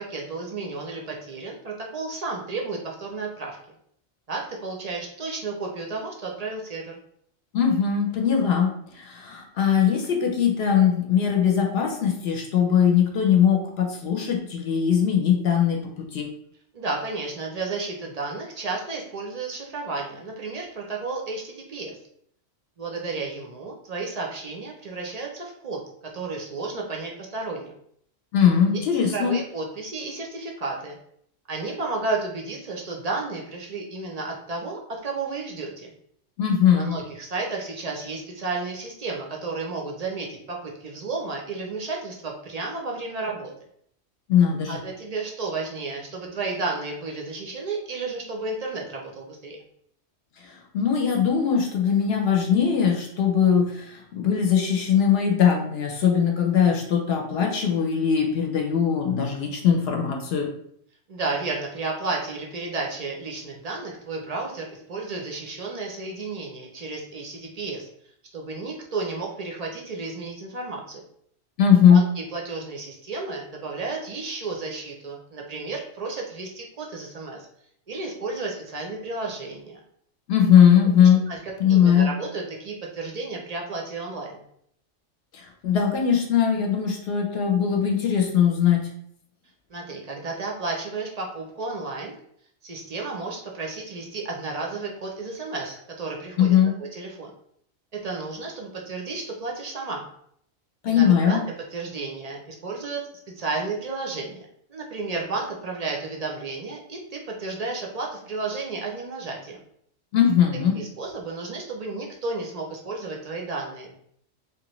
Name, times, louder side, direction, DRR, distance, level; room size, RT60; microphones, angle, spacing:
voice 1, 0.0-3.6 4.3-7.0 16.7-22.0 22.8-25.8 26.1-27.7 28.7-28.8 29.1-31.0 31.5-35.9 36.7-43.5 44.7-49.6 61.1-67.9 68.3-71.0 71.9-77.5 77.9-79.8 81.3-84.4 89.7-92.1 92.6-97.3 97.9-100.1 100.9-101.4 101.7-103.0 103.4-109.6 110.7-113.9, right 3 dB, 55° right, 0 dB, 0.4 m, -32 dB
voice 2, 7.5-16.3 28.3-29.3 36.4-36.9 44.3-44.8 50.7-60.5 71.6-72.0 80.3-81.2 81.6-82.1 85.3-88.9 96.4-96.7 100.8-101.4 110.1-110.7, left 8 dB, 65° left, 2 dB, 0.7 m, -20 dB
3.2 x 2.4 x 3.0 m, 0.68 s
omnidirectional pair, 1.3 m